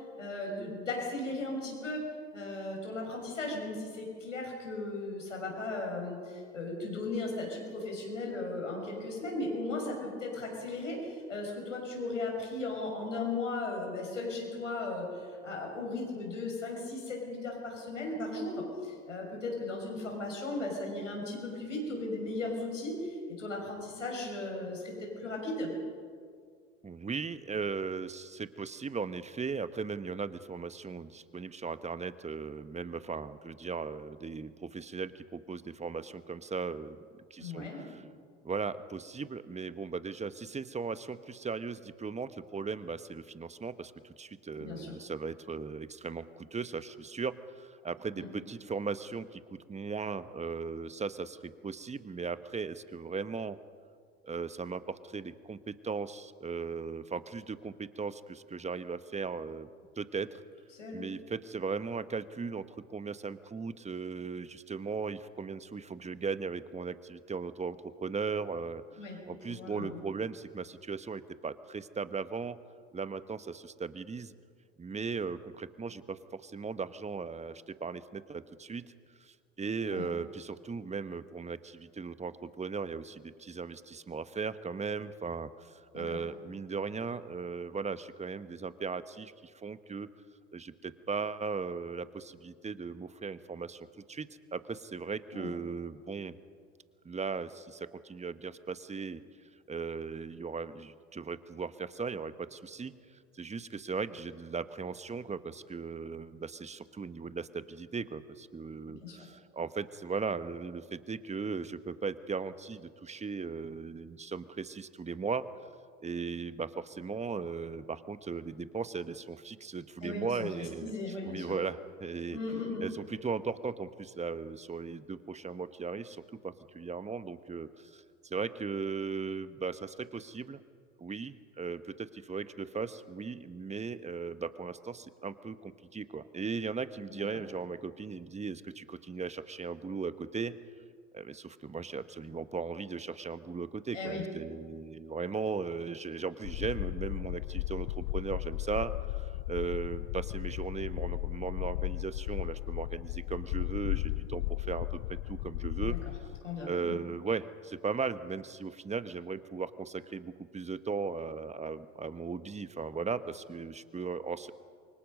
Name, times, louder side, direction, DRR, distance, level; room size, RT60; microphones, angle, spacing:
voice 1, 0.2-2.0 2.3-25.7 37.4-37.8 44.6-44.9 48.2-48.4 60.7-61.0 69.0-69.2 69.5-70.0 79.9-80.0 85.9-86.0 95.3-95.5 108.9-109.2 120.0-120.5 120.8-121.5 122.3-122.8 137.1-137.2 143.9-144.2 155.8-156.0 156.4-157.0, left 2 dB, 90° left, 0 dB, 6.3 m, -37 dB
voice 2, 26.8-38.0 38.4-53.6 54.2-59.7 60.0-60.4 60.9-72.6 72.9-74.3 74.8-78.8 79.2-90.1 90.5-96.4 97.0-99.2 99.7-102.9 103.3-115.4 116.0-122.4 122.8-130.6 131.0-140.5 141.1-156.3 156.6-164.5, right 5 dB, 20° right, 13 dB, 1.2 m, -37 dB
sound 1, 146.4-156.4, left 19 dB, 65° left, 0.6 m, -35 dB
29.0 x 24.5 x 5.4 m, 2.1 s
figure-of-eight pair, 70°, 37 cm